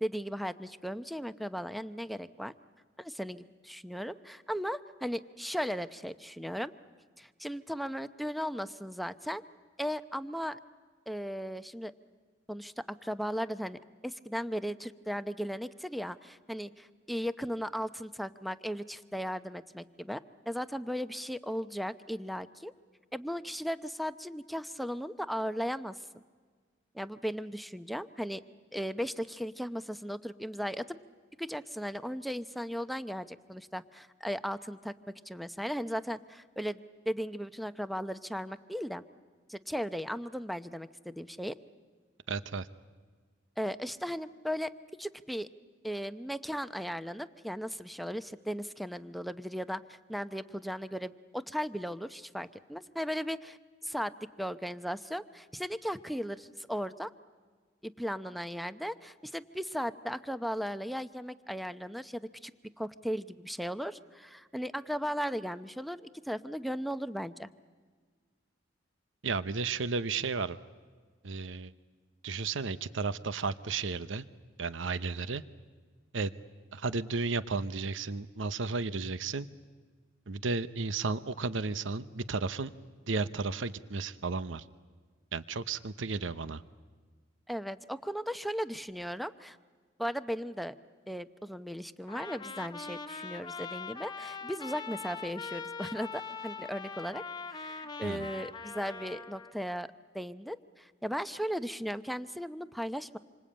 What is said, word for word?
dediği gibi hayatımda hiç görmeyeceğim akrabalar. Yani ne gerek var? Ben de senin gibi düşünüyorum. Ama hani şöyle de bir şey düşünüyorum. Şimdi tamam evet düğün olmasın zaten. E ama e, şimdi sonuçta akrabalar da hani eskiden beri Türklerde gelenektir ya. Hani e, yakınına altın takmak, evli çifte yardım etmek gibi. E zaten böyle bir şey olacak illaki. E bunu kişileri de sadece nikah salonunda ağırlayamazsın. Ya bu benim düşüncem. Hani e, beş dakika nikah masasında oturup imzayı atıp çıkacaksın. Hani onca insan yoldan gelecek sonuçta e, altını takmak için vesaire. Hani zaten öyle dediğin gibi bütün akrabaları çağırmak değil de işte çevreyi anladın bence demek istediğim şeyi. Evet, evet. E, işte hani böyle küçük bir e, mekan ayarlanıp yani nasıl bir şey olabilir? İşte deniz kenarında olabilir ya da nerede yapılacağına göre otel bile olur hiç fark etmez. Hani böyle bir saatlik bir organizasyon. İşte nikah kıyılır orada bir planlanan yerde. İşte bir saatte akrabalarla ya yemek ayarlanır ya da küçük bir kokteyl gibi bir şey olur. Hani akrabalar da gelmiş olur. İki tarafın da gönlü olur bence. Ya bir de şöyle bir şey var. Ee, Düşünsene iki tarafta farklı şehirde. Yani aileleri. Evet, hadi düğün yapalım diyeceksin. Masrafa gireceksin. Bir de insan o kadar insanın bir tarafın diğer tarafa gitmesi falan var. Yani çok sıkıntı geliyor bana. Evet, o konuda şöyle düşünüyorum. Bu arada benim de e, uzun bir ilişkim var ve biz de aynı şeyi düşünüyoruz dediğin gibi. Biz uzak mesafe yaşıyoruz bu arada. Hani örnek olarak. Hmm. E, güzel bir noktaya değindin. Ya ben şöyle düşünüyorum. Kendisiyle bunu paylaşma.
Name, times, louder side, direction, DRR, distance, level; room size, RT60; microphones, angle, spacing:
voice 1, 0.0-2.5 3.0-6.7 7.2-9.4 9.8-10.6 11.1-11.9 12.5-12.7 13.0-20.2 20.5-22.7 23.1-26.0 26.9-28.4 28.7-31.0 31.4-34.9 35.3-39.0 39.5-41.5 43.6-45.5 45.8-49.8 50.1-53.6 53.8-54.1 54.4-57.1 57.8-62.5 62.8-67.5 87.5-89.6 90.0-90.7 91.1-97.2 97.5-99.9 100.1-103.2, equal, ahead, 11 dB, 0.8 m, -36 dB
voice 2, 42.3-42.7 69.2-70.6 71.2-71.7 72.2-74.3 74.6-75.4 76.1-76.3 76.7-79.5 80.3-82.7 83.1-84.6 85.3-86.6 98.0-98.3, right 4 dB, 80° right, 14 dB, 0.9 m, -33 dB
Trumpet, 92.1-99.5, left 5 dB, 25° left, 1.2 m, -42 dB
27.0 x 25.0 x 8.7 m, 1.5 s
head